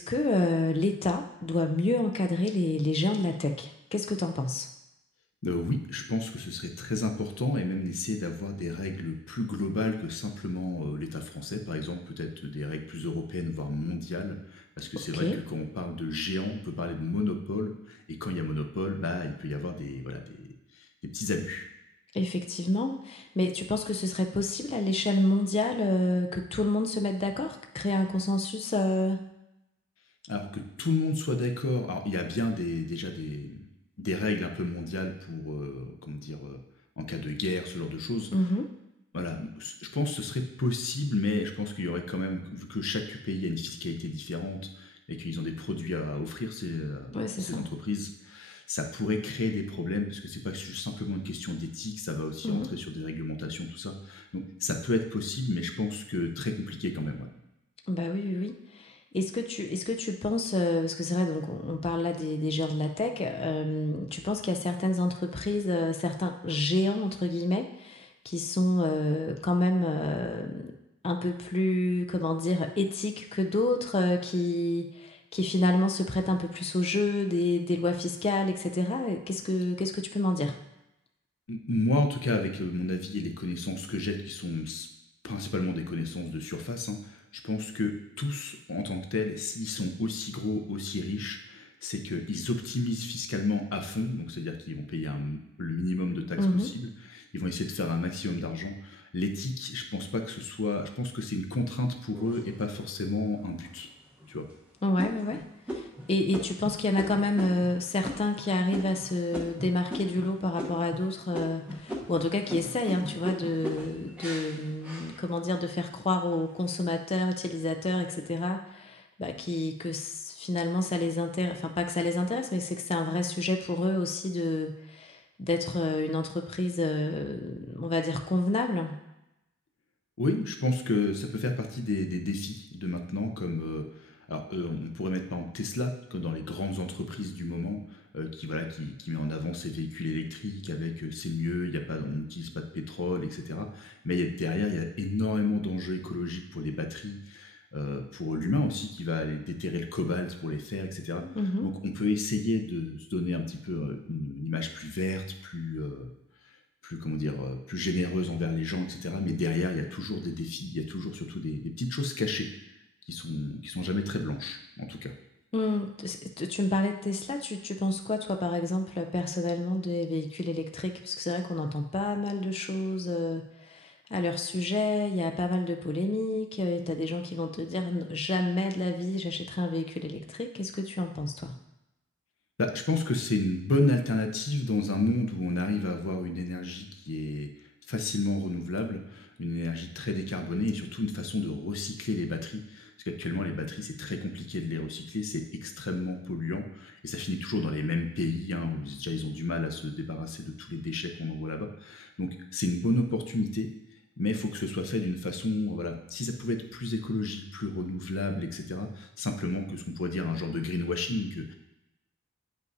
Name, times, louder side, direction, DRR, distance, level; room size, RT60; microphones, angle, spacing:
voice 1, 0.0-4.7 14.8-15.4 22.1-29.3 38.3-38.7 47.1-47.7 52.4-52.7 57.9-70.7 71.0-80.6 96.4-96.7 104.8-105.4 105.7-129.0 151.2-151.7 165.5-181.5, left 2 dB, 30° left, 4 dB, 0.4 m, -29 dB
voice 2, 5.4-20.4 21.1-21.7 30.3-33.7 34.0-36.6 37.0-38.3 39.1-57.3 81.5-84.9 85.2-87.2 87.4-103.9 104.3-104.5 130.2-151.2 151.6-156.1 156.8-162.5 163.1-165.1 182.6-187.5 187.9-203.7 204.2-211.5, left 2 dB, 80° left, 6 dB, 0.7 m, -32 dB
sound 1, 102.1-103.0 103.6-103.7 104.2-104.5 105.0-110.3 110.6-111.1 111.3-115.7 116.1-116.7, equal, 5° right, 0.9 m, -38 dB
9.2 x 5.4 x 2.6 m, 0.88 s
head